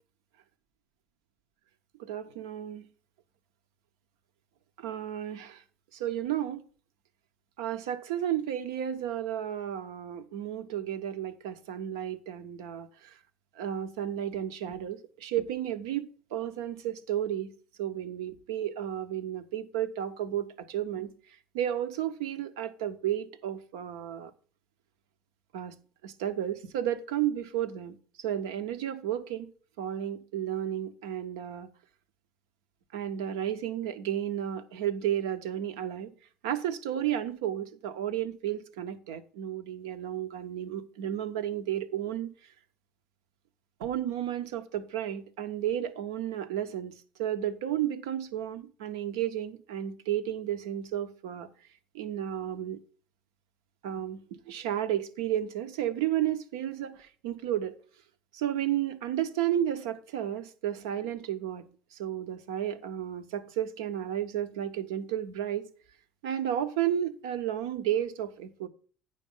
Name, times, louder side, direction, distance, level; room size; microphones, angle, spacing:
voice 1, 2.0-2.8 4.8-5.6 5.9-6.6 7.6-13.1 13.6-17.5 17.8-21.1 21.5-24.3 25.5-25.8 26.0-29.5 29.8-31.7 32.9-36.1 36.4-42.3 43.8-51.5 51.9-52.8 53.8-57.7 58.3-65.6 66.2-68.7, right 11 dB, 90° right, 0.8 m, -32 dB
9.2 x 5.3 x 5.3 m
supercardioid pair, 95°, 2 cm